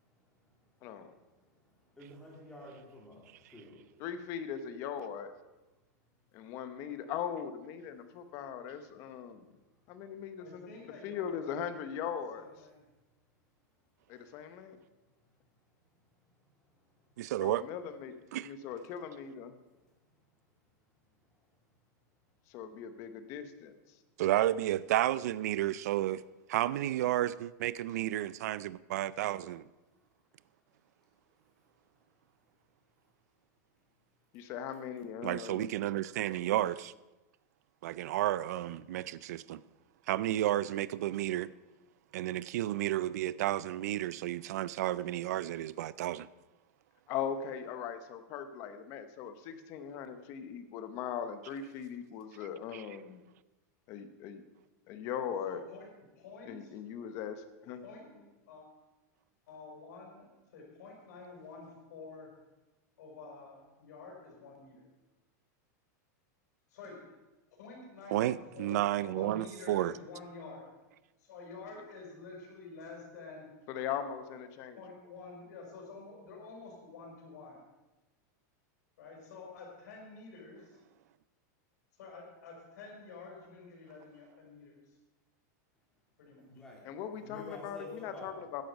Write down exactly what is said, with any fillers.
Hold on. It's a hundred yards into the field. Three feet is a yard, and one meter. Oh, the meter in the football. That's um. How many meters in the, the field is a hundred yards? They the same length? You said a what? Millimeter. So a kilometer. So it'd be a bigger distance. So that would be a thousand meters. So if, how many yards make a meter and times it by a thousand? You say how many? Um, like so we can understand in yards, like in our um, metric system. How many yards make up a meter? And then a kilometer would be a thousand meters. So you times however many yards that is by a thousand. Oh, okay, all right. So perfect. Like so, if sixteen hundred feet equal a mile and three feet equals a um a a, a yard, point, and, and you was asking. Huh? Point uh, uh one say point nine one four of a yard is one meter. Sorry. Point nine one four. One yard. So a yard is literally less than. So they almost interchangeable. Point one, yeah. So it's almost, they're almost one to one, right? So at ten meters, so at, at ten yards, you're gonna get eleven meters, pretty much. Right. And what we talking about? We're not talking about.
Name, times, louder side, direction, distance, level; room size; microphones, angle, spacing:
voice 1, 0.0-4.0 9.3-9.4 9.7-9.8 15.8-17.2 19.6-20.2 21.2-21.5 30.7-31.1 31.4-31.7 86.4-86.9 87.2-88.4, left 1 dB, 5° left, 2.4 m, -53 dB
voice 2, 0.8-1.1 4.0-5.3 6.3-9.6 9.9-10.7 11.0-12.4 14.1-14.8 17.4-18.2 18.4-19.6 22.5-23.7 34.3-35.7 47.1-53.2 53.9-54.4 54.9-55.6 56.5-57.8 73.7-74.8 86.8-88.6, left 8 dB, 30° left, 0.8 m, -39 dB
voice 3, 10.4-12.1 12.3-12.8 55.4-56.7 57.8-58.6 59.5-62.3 63.0-64.8 66.7-67.0 67.5-70.6 71.2-73.5 74.7-77.6 79.0-80.8 82.0-84.9 86.2-86.4, left 3 dB, 65° left, 5.8 m, -49 dB
voice 4, 17.2-17.6 18.3-18.5 24.2-26.2 26.5-29.6 35.2-36.9 37.8-39.6 40.1-41.5 42.1-46.3 52.7-52.8 68.1-69.9, right 13 dB, 60° right, 0.4 m, -32 dB
13.5 x 10.5 x 5.3 m
supercardioid pair, 180°, 10 cm